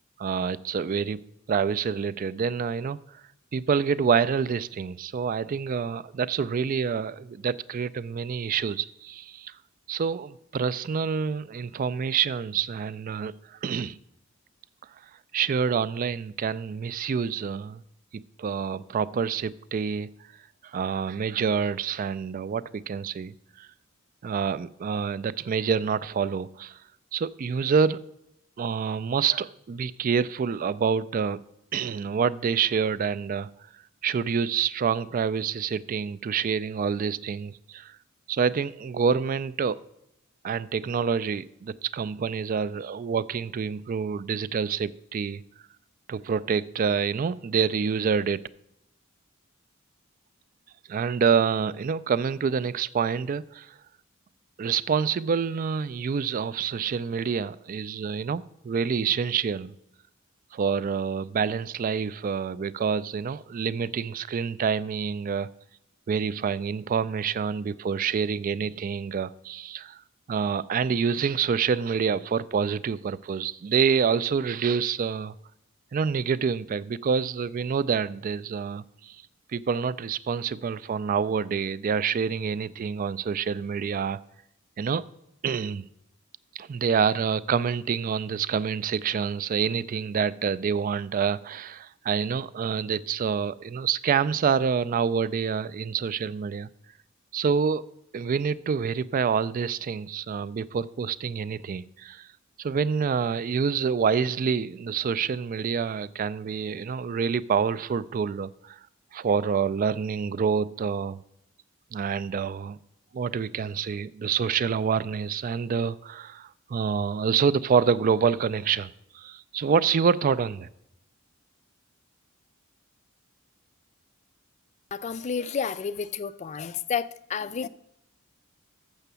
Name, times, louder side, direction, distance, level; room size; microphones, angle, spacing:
voice 1, 0.2-3.2 3.5-9.5 9.9-14.0 15.3-17.8 18.1-20.1 20.6-23.7 24.2-26.8 27.1-28.0 28.6-31.4 31.7-33.5 34.0-38.0 38.3-39.8 40.4-45.4 46.1-48.4 50.9-53.7 54.6-59.7 60.5-65.5 66.1-70.0 70.3-75.3 75.9-79.2 79.5-84.2 84.8-85.0 85.4-85.8 86.5-96.7 97.3-97.8 98.1-102.3 102.6-108.8 109.1-111.2 111.9-112.8 113.1-120.7, right 6 dB, 40° right, 0.3 m, -27 dB
voice 2, 124.9-127.7, left 6 dB, 35° left, 0.3 m, -31 dB
7.1 x 6.7 x 6.8 m
head